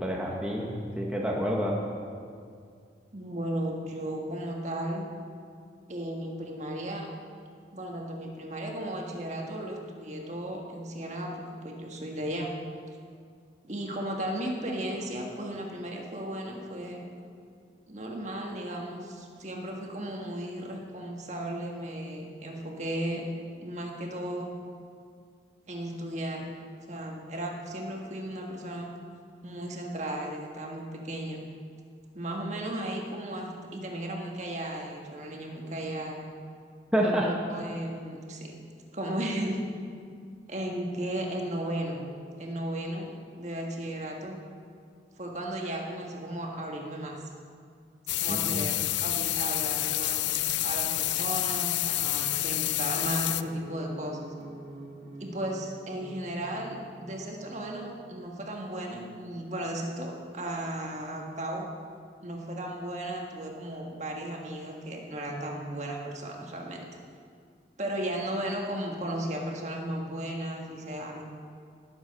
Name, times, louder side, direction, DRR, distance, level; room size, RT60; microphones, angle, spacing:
voice 1, 0.0-1.7 36.9-37.3 48.3-48.6, equal, 5° right, -3 dB, 1.0 m, -28 dB
voice 2, 3.1-5.1 5.9-7.1 7.7-12.5 13.6-17.0 17.9-23.2 23.6-24.5 25.7-26.4 26.9-28.9 29.4-31.4 32.1-36.2 37.0-38.6 38.9-39.6 40.5-42.1 42.4-44.4 45.2-47.2 48.2-54.3 55.2-61.7 62.2-66.9 67.8-71.2, right 1 dB, 40° right, 0 dB, 1.6 m, -35 dB
sound 1, 48.1-53.4, left 15 dB, 70° left, 0.4 m, -28 dB
Ambient strings, 53.1-58.2, right 1 dB, 65° right, 2.1 m, -46 dB
19.0 x 7.9 x 5.3 m, 2.3 s
head